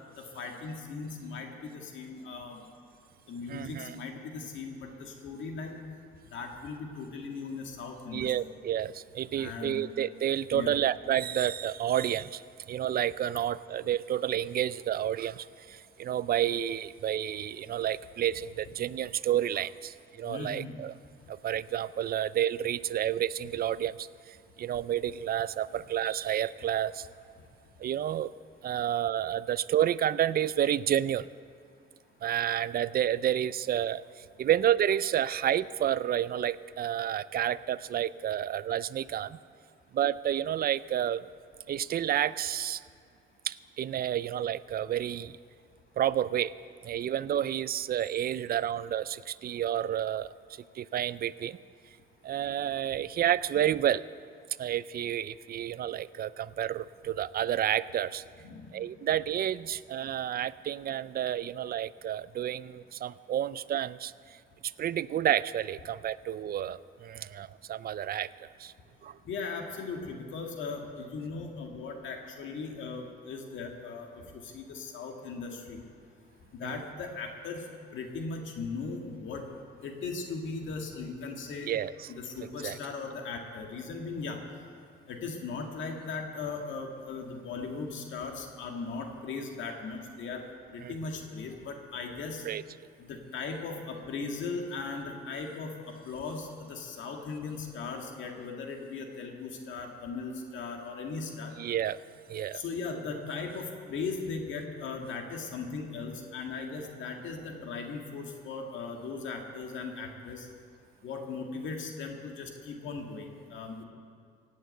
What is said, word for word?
the fighting scenes might be the same, uh, the musics Mm-hmm. might be the same, but the storyline that will be totally new in the South Yes, industry. yes. It is. They, And they, they'll totally yeah, attract that uh, audience. You know, like uh, not uh, they totally engage the audience. You know, by by you know like placing the genuine storylines. You know, like uh, uh, for example, uh, they'll reach the every single audience. You know, middle class, upper class, higher class. You know, uh, the story content is very genuine, and uh, there, there is uh, even though there is a hype for uh, you know like uh, characters like uh, Rajnikant, but uh, you know like uh, he still acts in a you know like a very proper way. Even though he is uh, aged around uh, sixty or uh, sixty-five in between, uh, he acts very well. Uh, if you if you you know like uh, compare to the other actors in that age, uh, acting and uh, you know like uh, doing some own stunts, it's pretty good actually compared to uh, mm, uh, some other actors. yeah, absolutely. Because uh, you know uh, what actually uh, is there. Uh, if you see the South industry, that the actors pretty much know what it is to be the, you can say, Yes, the exactly. superstar or the actor. Reason being, yeah, it is not like that. Uh, uh, uh, the Bollywood stars are not praised that much. They are pretty much Mm-hmm. praised, but I guess Praised. the type of appraisal and the type of applause the South Indian stars get, whether it be a Telugu star, Tamil star, or any star. Yeah, yeah. So yeah, the type of praise they get, uh, that is something else, and I guess that is the driving force for uh, those actors and actresses. What motivates them to just keep on going. Um,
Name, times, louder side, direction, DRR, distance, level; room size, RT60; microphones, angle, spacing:
voice 1, 0.4-2.6 3.3-5.8 6.3-8.3 9.4-9.9 10.5-10.8 20.3-20.7 58.4-58.7 69.3-74.2 74.5-75.8 76.6-77.6 77.9-79.4 79.8-81.7 82.1-84.4 85.1-90.4 90.7-92.4 93.0-95.7 96.1-101.5 102.5-110.5 111.0-113.8, left 4 dB, 75° left, 2 dB, 2.0 m, -38 dB
voice 2, 3.5-3.9 8.1-20.9 21.3-27.1 27.8-28.3 28.6-31.3 32.2-39.4 39.9-41.3 41.7-42.8 43.4-45.4 46.0-46.5 46.8-51.6 52.2-54.0 54.6-58.2 58.7-64.4 64.8-68.7 69.0-69.2 76.6-76.8 81.7-82.1 82.6-82.8 90.8-90.9 92.4-92.6 101.6-102.0 102.3-102.6, right 10 dB, 50° right, 17 dB, 0.5 m, -30 dB
17.0 x 8.7 x 7.8 m, 2.3 s
cardioid pair, 90°, 20 cm